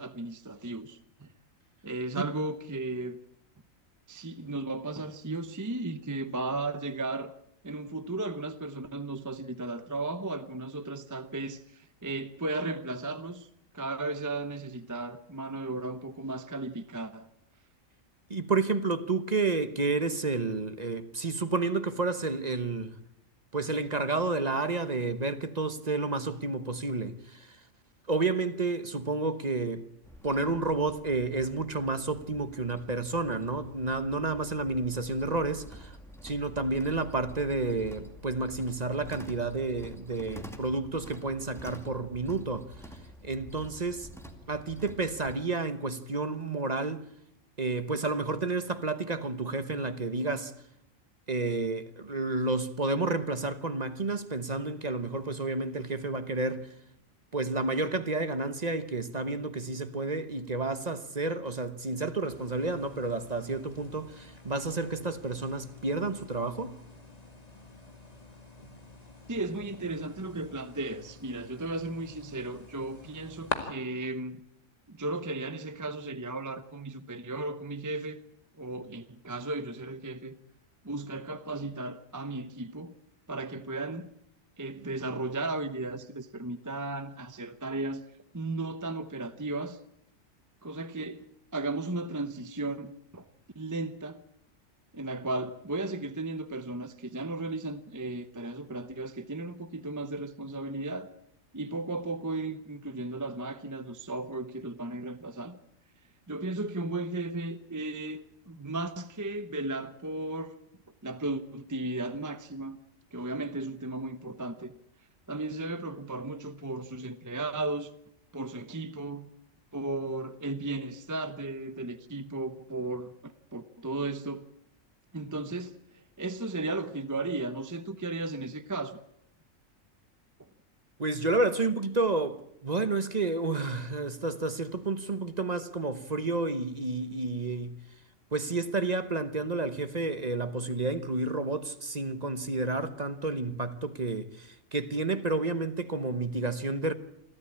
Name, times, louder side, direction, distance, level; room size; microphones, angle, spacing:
voice 1, 0.0-1.3 1.8-3.2 4.1-7.3 7.6-13.5 13.7-17.3 69.3-74.4 74.9-78.2 78.6-80.4 80.8-82.9 83.3-84.1 84.6-88.0 88.3-89.8 90.6-91.3 91.5-93.3 93.6-94.2 94.9-101.1 101.5-105.6 106.3-110.6 111.0-112.8 113.1-114.7 115.3-117.9 118.3-119.3 119.7-124.4 125.1-129.0, right 2 dB, 15° right, 0.8 m, -35 dB
voice 2, 18.3-22.9 23.5-27.6 28.1-29.8 30.2-36.0 36.2-42.7 43.2-44.1 44.5-47.0 47.6-50.5 51.3-56.7 57.3-66.7 131.0-137.8 138.3-146.9, right 3 dB, 35° right, 1.1 m, -30 dB
sound 1, 30.0-45.3, equal, ahead, 2.0 m, -48 dB
sound 2, 62.3-73.6, left 3 dB, 30° left, 2.3 m, -45 dB
28.0 x 13.0 x 8.8 m
omnidirectional pair, 1.4 m